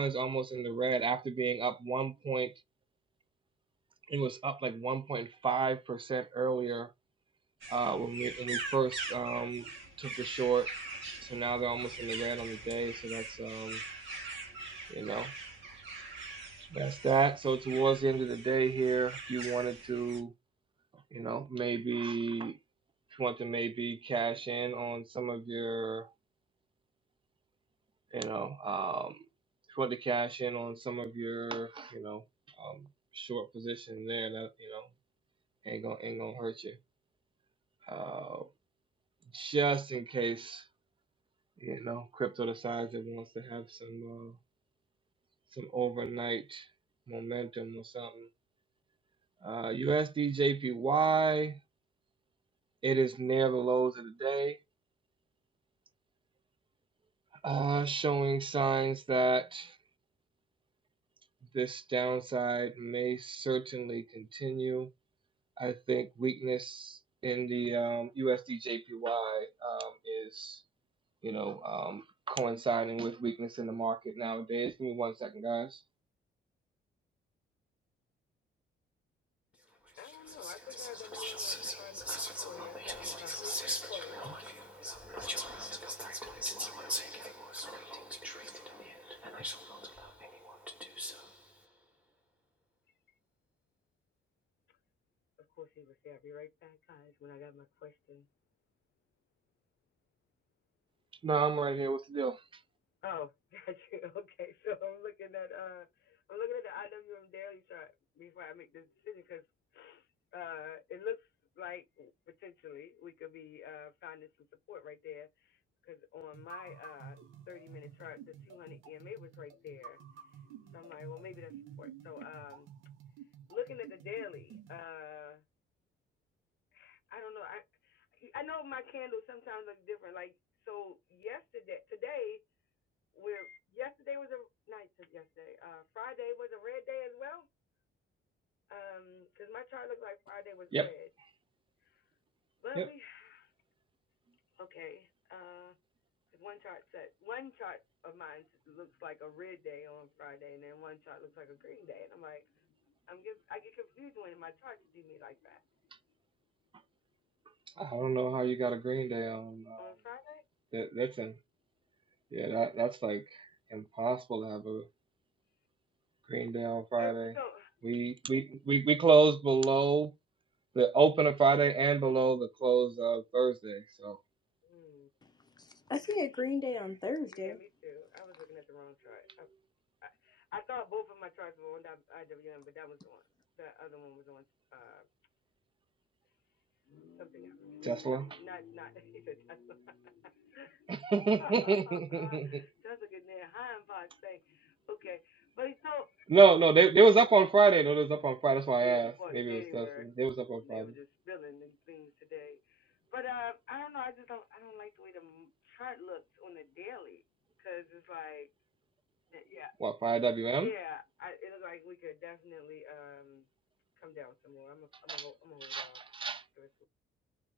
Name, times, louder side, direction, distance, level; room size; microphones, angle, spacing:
voice 1, 0.0-2.5 4.1-6.9 7.7-9.7 10.0-10.7 11.2-13.8 14.9-15.3 16.7-20.3 21.1-22.6 23.1-26.1 28.1-29.2 29.7-32.2 32.6-32.9 33.1-34.9 35.7-36.8 37.9-38.5 39.3-40.6 41.6-44.3 45.6-46.7 47.1-48.3 49.4-51.6 52.8-54.6 57.4-59.7 61.5-64.9 65.6-67.0 67.2-70.6 71.2-75.8 101.2-102.4 140.7-140.9 142.8-142.9 157.8-159.9 160.7-161.3 162.3-164.9 166.3-167.3 167.8-170.1 170.8-174.2 187.8-188.3 190.9-192.6 196.3-200.9 209.8-210.7 215.1-215.3 215.6-216.4, right 5 dB, 25° right, 0.4 m, -31 dB
sound 1, 7.6-20.2, right 3 dB, 65° right, 1.5 m, -43 dB
voice 2, 80.0-82.0 82.4-84.2 86.2-86.4 95.6-98.2 103.0-109.4 109.7-110.0 110.3-111.2 111.6-112.1 112.4-114.3 114.7-115.3 115.8-117.2 117.5-120.0 120.4-121.5 121.8-122.7 123.5-125.4 126.7-127.6 127.9-130.3 130.7-132.4 133.2-137.5 138.7-141.1 142.6-143.5 144.6-145.8 146.3-152.4 153.1-155.6 159.8-160.4 167.0-167.7 174.6-175.1 177.3-179.5 180.0-183.2 183.6-184.4 184.7-185.0 186.9-191.0 191.4-196.1 198.8-200.1 200.6-207.2 207.6-208.5 209.3-209.7 210.5-213.4 214.0-216.0 216.6-216.9, left 9 dB, 60° left, 0.6 m, -45 dB
Whispering, 80.0-91.4, equal, 5° right, 1.5 m, -41 dB
sound 2, 116.3-124.8, right 8 dB, 85° right, 0.8 m, -51 dB
voice 3, 175.6-177.6, left 4 dB, 20° left, 0.8 m, -35 dB
3.0 x 3.0 x 3.6 m
cardioid pair, 90°, 20 cm